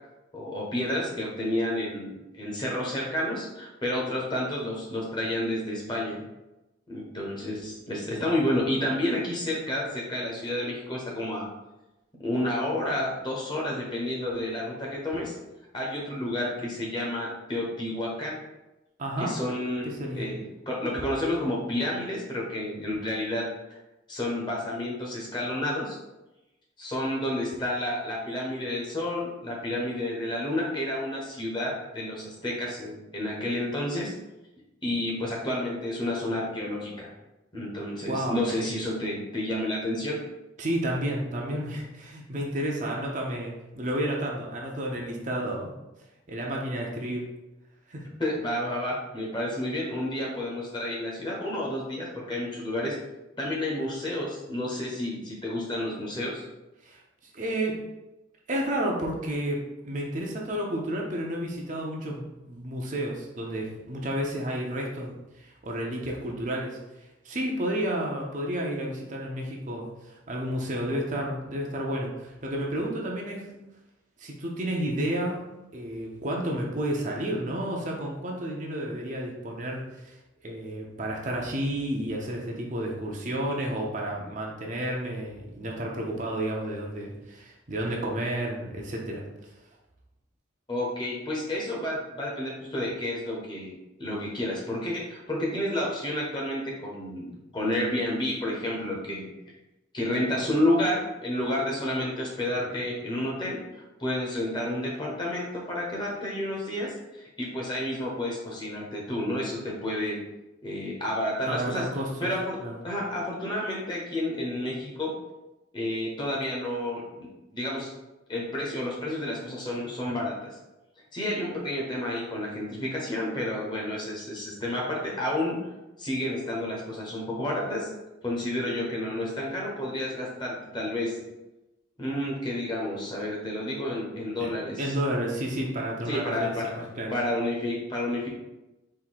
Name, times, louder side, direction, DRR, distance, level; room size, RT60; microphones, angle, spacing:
voice 1, 0.3-6.2 6.9-11.5 12.2-15.3 15.7-18.4 19.2-19.9 20.2-23.4 24.1-26.0 26.8-34.1 34.8-37.1 37.5-40.2 48.2-53.0 53.4-56.4 90.7-99.3 99.9-103.6 104.0-110.2 110.6-111.9 112.2-112.6 112.8-115.1 115.7-117.9 118.3-120.5 121.1-125.6 126.0-127.9 128.2-131.2 132.0-134.9 136.1-138.3, left 1 dB, 25° left, -2 dB, 1.0 m, -30 dB
voice 2, 19.0-19.3 19.8-20.3 38.1-38.4 40.6-45.7 46.3-47.3 47.9-48.1 56.8-57.8 58.5-66.8 67.2-73.5 74.2-75.4 75.7-80.2 80.4-89.2 111.5-112.3 112.6-112.8 134.4-134.5 134.8-137.2, right 1 dB, 40° right, -1 dB, 0.7 m, -31 dB
4.3 x 2.7 x 4.0 m, 0.97 s
head